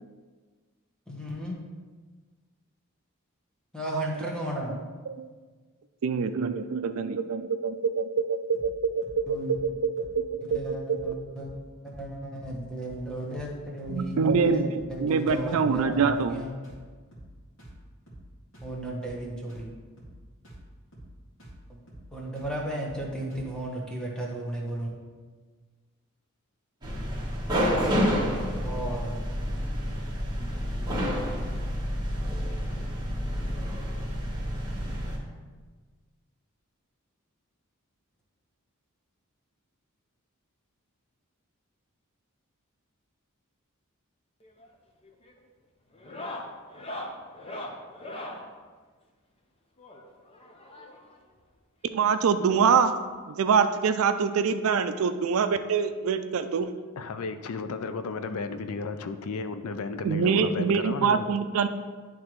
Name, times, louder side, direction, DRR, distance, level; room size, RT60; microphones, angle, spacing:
voice 1, 1.1-1.5 3.7-4.8 9.3-9.5 10.5-11.5 11.8-14.6 14.9-16.5 18.6-19.7 21.7-21.8 22.1-24.9 28.6-29.1, right 1 dB, 5° left, -3 dB, 1.1 m, -34 dB
voice 2, 3.9-4.3 5.2-5.3 6.0-11.1 13.9-16.4 51.9-52.9 53.3-56.7 60.0-61.7, right 6 dB, 70° right, 10 dB, 0.4 m, -25 dB
sound 1, 8.5-8.8 9.0-9.2 9.5-9.7 10.0-10.2 10.4-10.7 10.9-11.1 11.4-11.6 11.9-12.1 12.3-12.6 12.8-13.0 13.3-13.5 13.8-14.0 14.2-14.5 14.7-14.9 15.2-15.4 15.7-16.4 16.6-16.8 17.1-17.3 17.6-17.8 18.1-18.3 18.5-18.8 19.0-19.2 19.5-19.7 20.0-20.2 20.4-20.7 20.9-21.1 21.4-21.6 21.9-22.1 22.3-22.6 22.8-23.0 23.3-23.5, right 1 dB, 60° left, 2.0 m, -47 dB
sound 2, 26.8-35.2, equal, 20° right, 1.2 m, -29 dB
sound 3, 44.4-44.7 45.0-45.4 45.9-48.5 49.8-51.2 52.2-52.3 52.5-52.6 53.1-53.2 54.5-54.6 55.9-56.0, left 1 dB, 25° left, 0.6 m, -40 dB
voice 3, 57.0-61.3, left 4 dB, 80° left, 9 dB, 0.4 m, -34 dB
10.5 x 3.7 x 3.1 m, 1.4 s
head